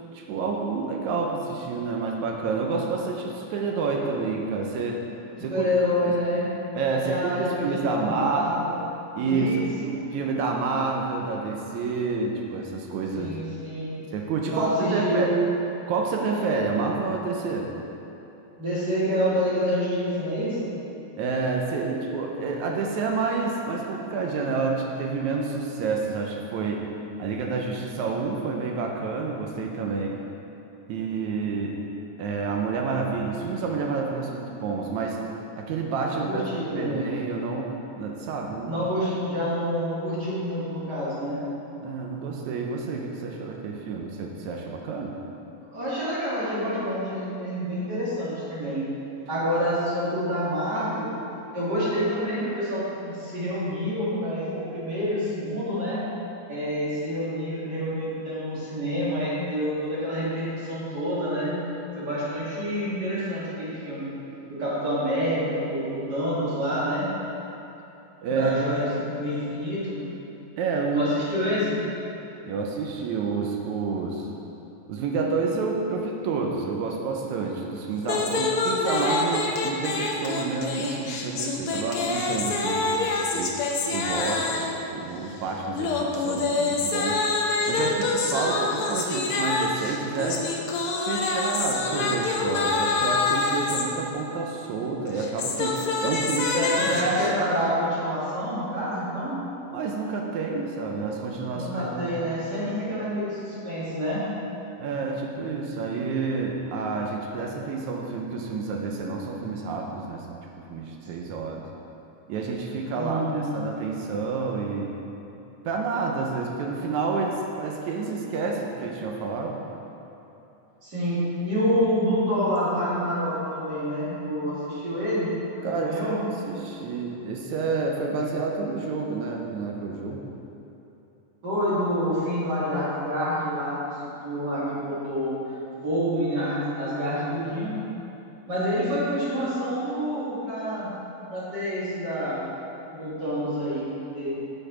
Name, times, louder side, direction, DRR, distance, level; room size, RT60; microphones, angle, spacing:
voice 1, 0.1-5.1 5.4-5.7 6.0-6.2 6.8-8.5 9.2-9.7 10.1-13.3 14.1-15.4 15.9-17.7 21.2-26.9 27.2-30.2 30.9-31.8 32.2-35.2 35.6-38.8 41.8-45.2 68.2-68.6 70.6-71.1 72.5-74.3 74.9-87.2 87.7-90.5 91.0-97.0 99.7-102.1 104.8-110.4 110.7-111.7 112.3-115.0 115.7-119.6 125.6-130.3, right 4 dB, 75° right, 1 dB, 2.0 m, -29 dB
voice 2, 5.5-6.5 7.0-8.8 9.2-10.0 13.1-14.0 14.5-15.4 18.6-20.7 36.1-37.1 38.6-41.4 45.7-48.8 49.3-51.1 51.5-56.0 56.5-61.5 61.9-64.1 64.5-67.0 68.2-70.0 70.9-71.8 96.5-99.3 101.5-104.2 113.0-113.6 118.1-118.2 120.8-125.3 125.6-126.2 131.4-135.4 135.8-137.7 138.5-140.9 141.3-142.4 142.9-143.9 144.1-144.3, equal, 35° right, -9 dB, 2.4 m, -27 dB
sound 1, 78.0-84.8 85.8-93.8 95.1-97.3, left 3 dB, 80° left, 1.2 m, -26 dB
7.8 x 6.6 x 4.9 m, 3.0 s
omnidirectional pair, 3.5 m